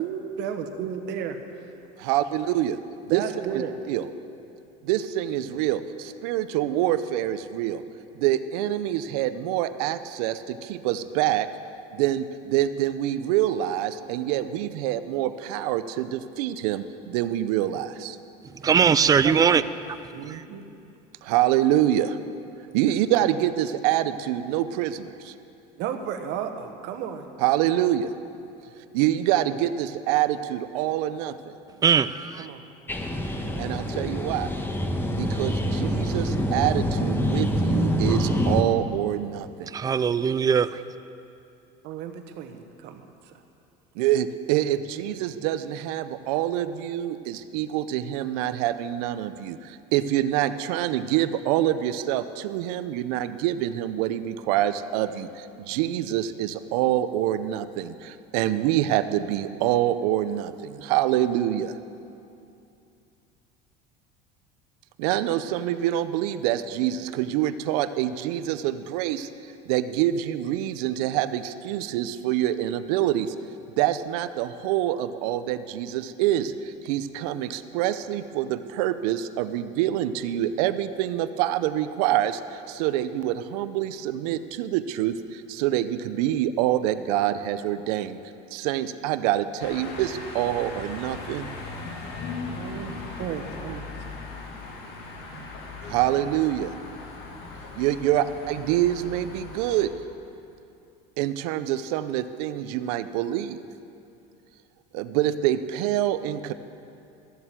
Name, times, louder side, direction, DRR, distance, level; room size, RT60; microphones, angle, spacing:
voice 1, 0.0-1.4 2.0-2.1 3.1-3.8 18.6-18.8 19.2-19.7 20.1-20.7 25.8-27.3 32.4-32.7 41.8-43.4 92.5-94.2, right 8 dB, 65° right, 6 dB, 1.2 m, -33 dB
voice 2, 2.0-2.8 3.1-3.2 3.9-4.1 4.8-7.8 8.1-11.5 11.9-18.2 21.2-22.2 22.7-25.3 27.4-28.1 28.9-31.4 33.6-34.5 35.2-39.7 44.0-61.8 65.0-69.3 69.7-73.3 73.8-88.2 88.5-91.5 95.3-95.5 95.9-96.7 97.8-99.9 101.2-103.6 104.9-106.5, right 12 dB, 85° right, 12 dB, 0.6 m, -26 dB
voice 3, 18.4-19.6 20.2-20.4 31.8-32.5 39.7-40.8, right 7 dB, 20° right, 14 dB, 0.4 m, -21 dB
sound 1, 32.9-38.6, equal, 10° left, 1.1 m, -25 dB
sound 2, 89.6-99.9, left 3 dB, 60° left, 2.1 m, -38 dB
13.5 x 8.0 x 7.5 m, 2.6 s
supercardioid pair, 110°, 19 cm